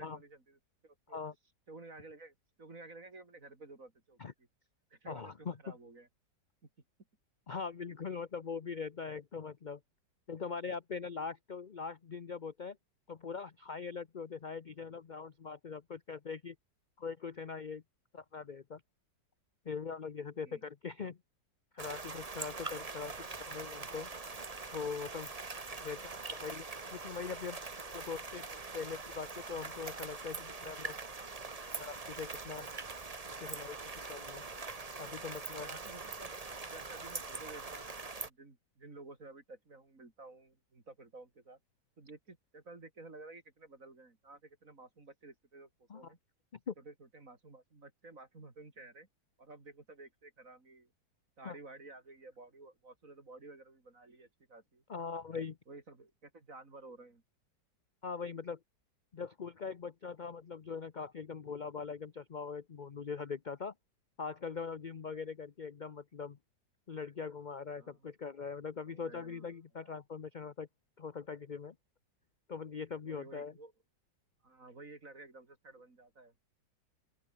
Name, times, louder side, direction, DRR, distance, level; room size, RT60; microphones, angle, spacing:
voice 1, 0.0-1.2 1.7-4.5 4.9-6.1 20.3-20.6 33.8-33.9 35.5-41.6 42.0-46.2 46.8-49.1 49.4-50.9 51.4-54.8 55.7-57.2 67.8-68.1 68.9-69.5 69.8-69.9 73.0-73.7 74.4-76.3, right 3 dB, 45° right, 3.8 m, -53 dB
voice 2, 5.1-5.5 7.5-9.8 10.3-12.8 13.1-16.6 17.0-17.8 18.1-18.8 19.6-21.2 21.7-24.1 24.7-25.3 25.8-26.6 26.9-27.6 27.9-30.9 31.8-32.7 33.4-34.4 35.0-35.7 45.9-46.1 46.7-46.8 51.4-51.6 54.9-55.6 58.0-58.6 59.1-63.7 64.2-66.4 66.9-70.7 71.0-71.7 72.5-73.5, left 5 dB, 60° left, 0.5 m, -42 dB
sound 1, 21.8-38.3, right 3 dB, 25° right, 1.3 m, -43 dB
open air
omnidirectional pair, 1.9 m